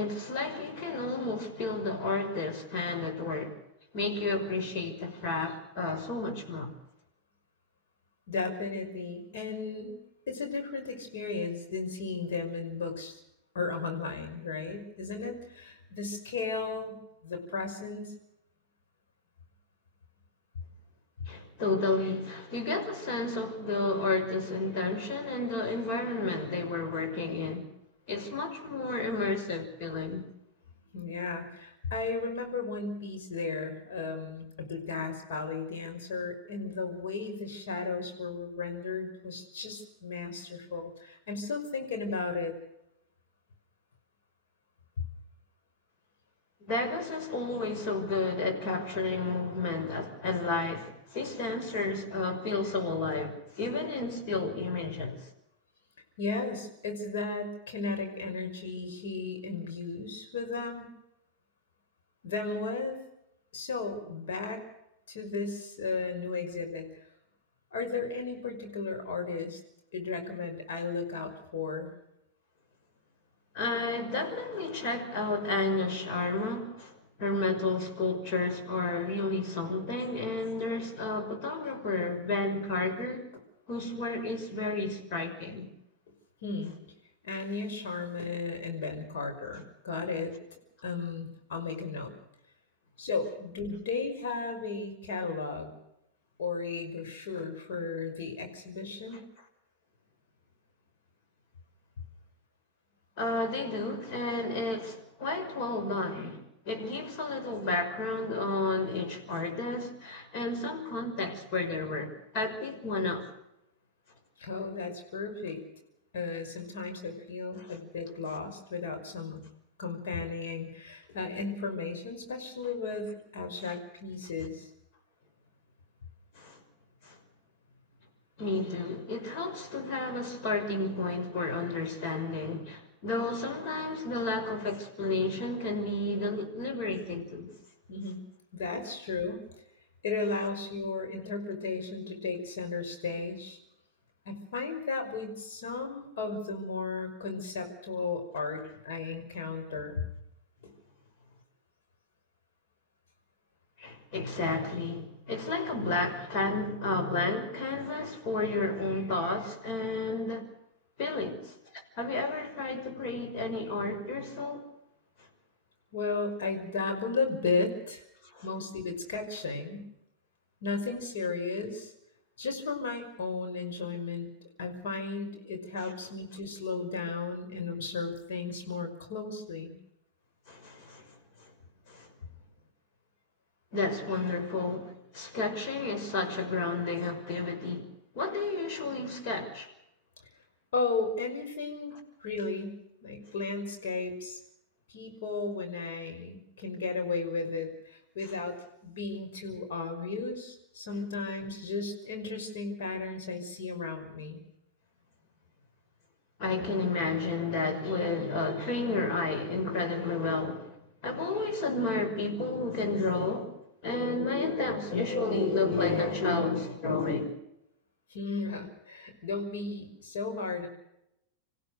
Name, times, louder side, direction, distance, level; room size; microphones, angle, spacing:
voice 1, 0.0-3.5 3.9-6.7 21.3-27.6 28.1-30.2 46.6-55.3 73.5-83.2 83.7-85.7 103.2-113.3 117.6-117.7 126.4-126.6 127.0-127.2 128.4-137.5 148.5-148.6 153.8-160.5 161.0-161.5 162.0-164.7 168.3-168.4 180.5-181.1 181.4-181.5 181.9-182.1 183.7-187.9 188.1-189.7 206.4-213.5 213.8-217.3, left 3 dB, 50° left, 5.8 m, -31 dB
voice 2, 8.3-10.0 10.3-13.2 13.5-18.1 30.9-42.5 45.0-45.1 56.2-60.9 62.2-63.0 63.5-64.6 65.1-66.9 67.7-69.6 69.9-71.9 86.4-86.9 87.2-90.3 90.8-92.1 93.0-95.7 96.4-99.2 114.4-115.6 116.1-119.4 119.8-124.7 137.9-138.2 138.5-139.4 140.0-143.6 144.3-150.0 150.6-150.7 165.9-168.0 168.4-169.9 170.6-171.9 172.4-174.3 174.6-179.8 190.7-192.8 193.0-194.4 194.9-198.6 198.8-204.4 218.1-220.7, left 4 dB, 75° left, 5.6 m, -35 dB
27.5 x 16.0 x 6.6 m
hypercardioid pair, 105°, 0 cm